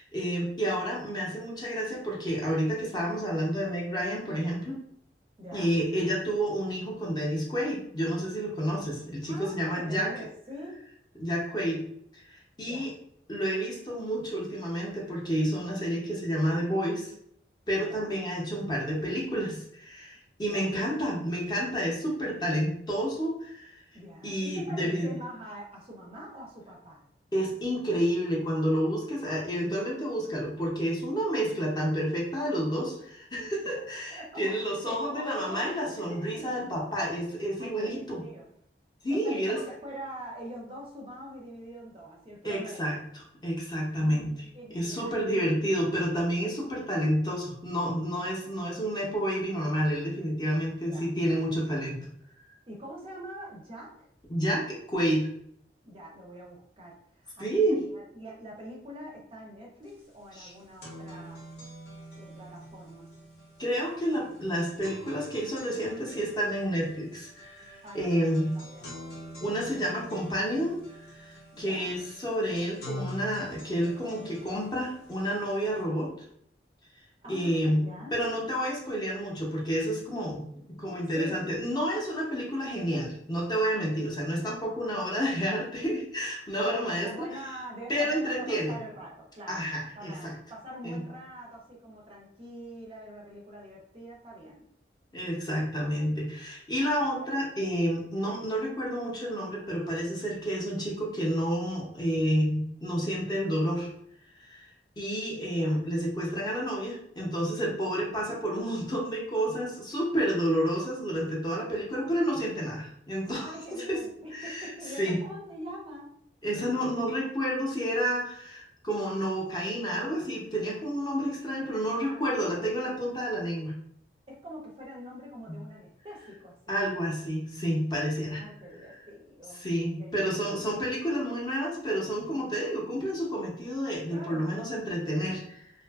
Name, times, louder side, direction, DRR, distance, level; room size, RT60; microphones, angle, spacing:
voice 1, 0.0-4.8 5.5-10.1 11.2-11.8 12.3-12.9 13.3-17.1 17.7-23.7 24.2-25.1 27.3-38.2 39.0-39.6 42.4-44.4 44.7-52.1 54.3-55.3 57.4-57.8 60.3-60.5 63.6-68.5 69.4-70.8 71.1-76.1 77.3-77.8 78.1-80.4 80.8-87.3 87.9-88.8 89.5-90.3 90.8-91.0 95.1-103.9 104.4-104.7 105.0-113.4 114.3-114.7 115.0-115.2 116.4-123.7 125.5-125.6 126.7-128.4 129.5-135.7, equal, 25° left, -3 dB, 0.5 m, -30 dB
voice 2, 5.4-5.7 9.3-10.8 12.6-12.9 17.8-18.2 20.4-20.8 23.9-27.0 31.3-31.4 33.6-34.6 34.9-36.5 37.6-38.5 39.1-42.9 43.9-45.2 50.8-51.1 52.7-54.1 55.8-61.4 62.1-63.1 67.8-68.3 68.5-68.9 71.5-71.9 77.2-78.1 81.1-81.4 86.6-89.7 90.0-94.7 96.8-96.9 105.5-105.9 113.4-116.1 121.9-122.7 124.3-126.8 128.4-129.6 130.0-130.6 134.1-134.5, equal, 30° right, -2 dB, 0.4 m, -44 dB
sound 1, 59.9-60.0 60.3-75.8, equal, 65° left, 0.8 m, -46 dB
2.6 x 2.3 x 2.3 m, 0.70 s
head